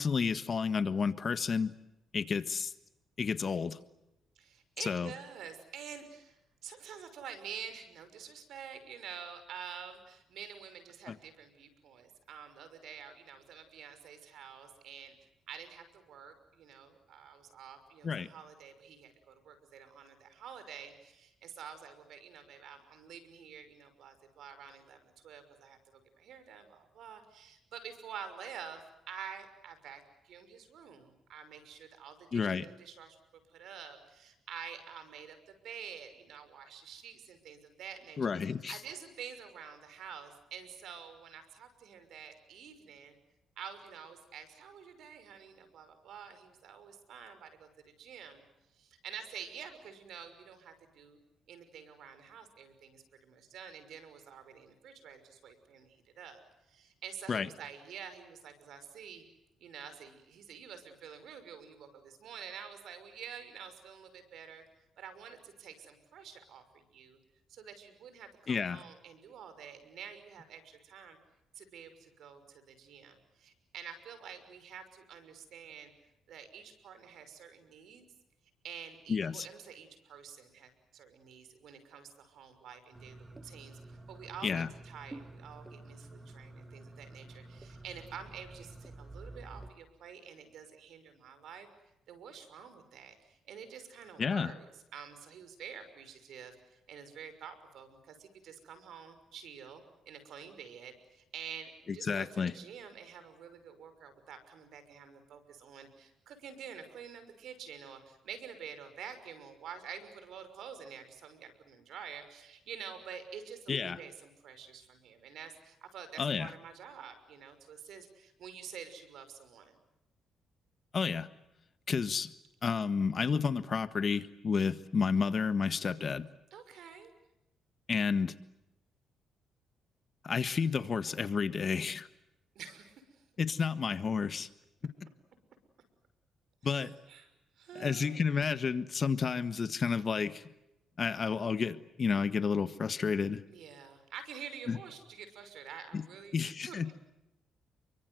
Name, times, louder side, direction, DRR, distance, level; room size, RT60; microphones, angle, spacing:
voice 1, 0.0-1.7 2.1-2.7 3.2-3.8 4.8-5.1 11.1-11.2 18.0-18.3 32.3-32.7 38.2-38.8 57.3-57.5 68.5-68.8 79.1-79.5 84.4-84.7 94.2-94.5 102.0-102.5 113.7-114.0 116.2-116.5 120.9-121.3 121.9-122.3 122.6-126.3 127.9-128.3 130.2-132.1 133.4-134.5 136.6-136.9 137.8-140.4 141.0-143.4 144.7-144.8 145.9-146.0 146.3-146.9, left 5 dB, 45° left, 12 dB, 1.6 m, -31 dB
voice 2, 4.4-15.2 15.5-33.2 33.5-38.3 38.7-43.1 43.6-48.4 48.7-51.2 51.5-56.4 56.7-59.2 59.6-64.6 65.0-67.2 67.5-71.2 71.5-75.9 76.3-78.1 78.6-91.7 92.1-94.7 94.9-119.8 126.5-127.1 132.5-133.2 136.6-137.3 137.6-138.2 143.5-146.9, right 7 dB, 75° right, 10 dB, 6.0 m, -48 dB
sound 1, 82.9-89.7, right 2 dB, 20° right, 1.8 m, -50 dB
30.0 x 23.5 x 8.0 m, 0.88 s
cardioid pair, 90°, 0 cm